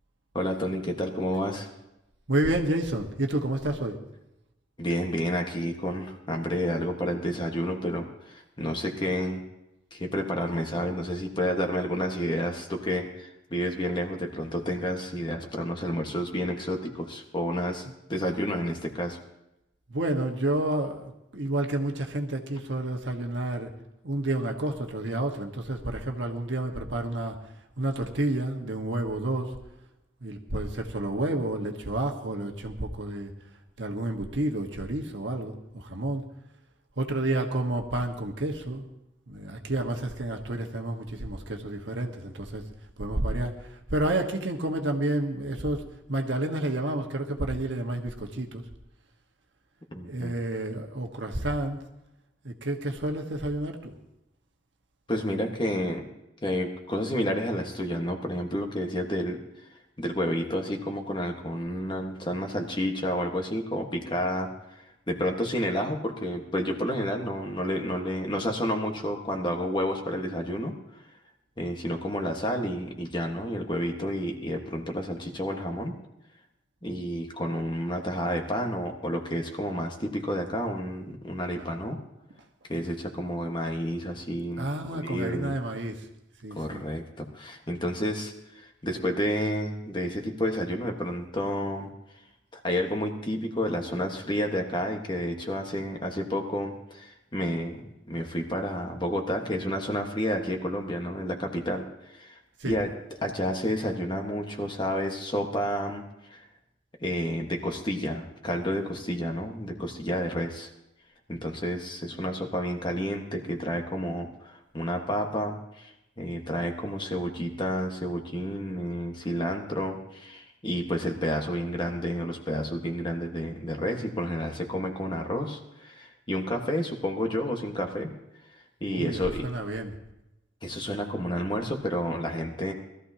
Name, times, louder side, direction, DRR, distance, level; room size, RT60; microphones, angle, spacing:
voice 1, 0.3-1.7 4.8-9.4 9.9-19.2 49.9-50.3 55.1-56.1 56.4-59.4 60.0-71.0 71.6-75.9 76.8-82.0 82.7-85.5 86.5-91.9 92.5-102.4 102.6-102.9 103.2-106.4 107.0-110.7 111.3-128.1 128.8-129.4 130.6-132.7, equal, 25° left, 3 dB, 1.5 m, -30 dB
voice 2, 2.3-4.0 19.9-23.7 24.0-29.5 30.2-33.3 33.8-36.2 37.0-38.9 39.3-42.7 43.0-48.7 50.0-51.8 52.4-53.9 81.6-81.7 84.6-86.1 86.4-86.8 102.6-102.8 128.9-130.0, right 1 dB, 65° right, 3 dB, 1.5 m, -30 dB
21.0 x 14.0 x 2.9 m, 0.89 s
head